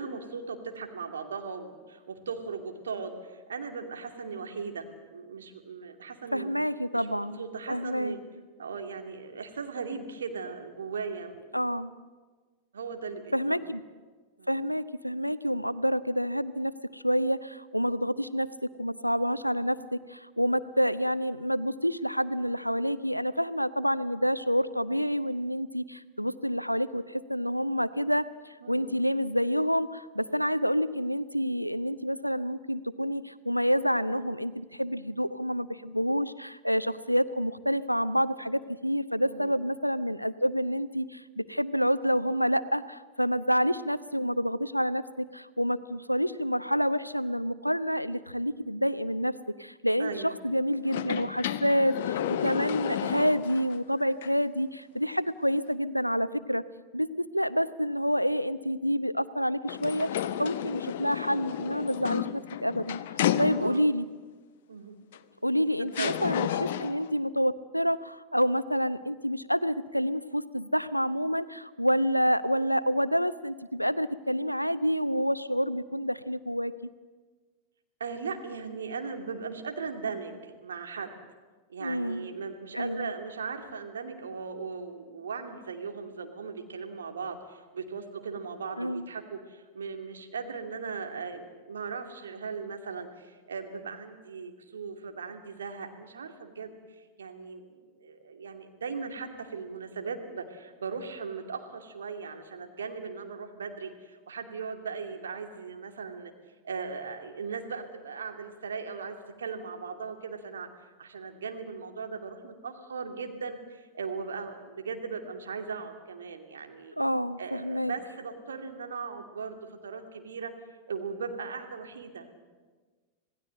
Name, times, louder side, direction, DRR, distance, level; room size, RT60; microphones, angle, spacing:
voice 1, 0.0-6.5 6.9-8.2 8.6-11.6 12.7-13.7 14.4-14.5 28.6-29.0 39.3-39.7 50.0-50.5 63.6-64.0 64.7-65.0 65.8-66.2 78.0-81.2 81.7-96.7 97.2-106.3 106.6-110.7 111.0-117.0 117.4-120.5 120.9-122.4, right 5 dB, 70° right, 4 dB, 2.7 m, -38 dB
voice 2, 6.3-7.4 7.7-8.1 11.5-11.9 13.3-13.8 14.5-28.2 28.7-56.6 56.9-63.0 63.4-64.1 65.4-76.7 81.8-82.3 82.7-83.1 88.8-89.1 117.0-117.9, equal, 90° left, 16 dB, 0.7 m, -28 dB
sound 1, 50.8-53.8 54.2-54.3 59.7-64.0 65.1-65.2 65.9-67.1, left 11 dB, 55° left, 0.9 m, -32 dB
27.0 x 18.0 x 7.8 m, 1.4 s
figure-of-eight pair, 90°, 0 cm